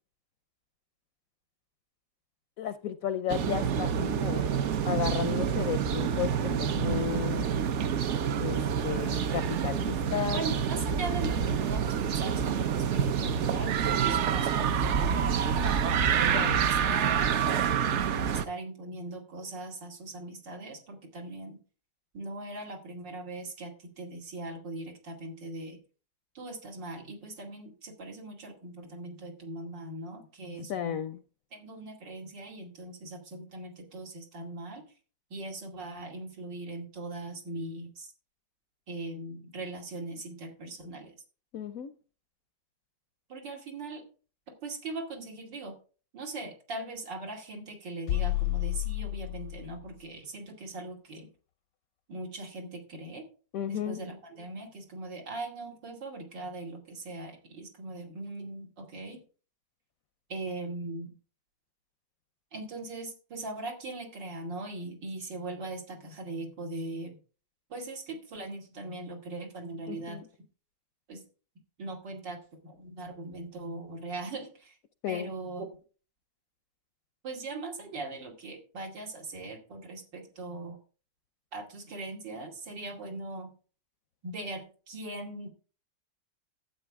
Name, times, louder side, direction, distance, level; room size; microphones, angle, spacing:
voice 1, 2.6-4.4 4.9-7.5 8.4-8.6 8.8-10.4 16.3-16.6 30.7-31.2 41.5-41.9 53.5-54.0 69.9-70.2 75.0-75.3, left 9 dB, 70° left, 0.8 m, -33 dB
sound 1, 3.3-18.5, right 7 dB, 65° right, 0.7 m, -27 dB
voice 2, 10.3-21.6 22.1-25.8 26.3-31.0 31.5-34.8 35.3-38.1 38.9-41.1 43.3-44.0 44.6-45.8 46.1-51.3 52.1-53.2 53.7-59.2 60.3-61.1 62.5-67.2 67.7-70.2 71.1-71.2 71.8-72.4 72.6-74.8 75.1-75.7 77.2-80.8 81.5-83.5 84.2-85.5, right 2 dB, 85° right, 3.2 m, -40 dB
sound 2, 48.1-49.9, left 18 dB, 85° left, 1.3 m, -31 dB
12.0 x 8.4 x 3.5 m
omnidirectional pair, 1.9 m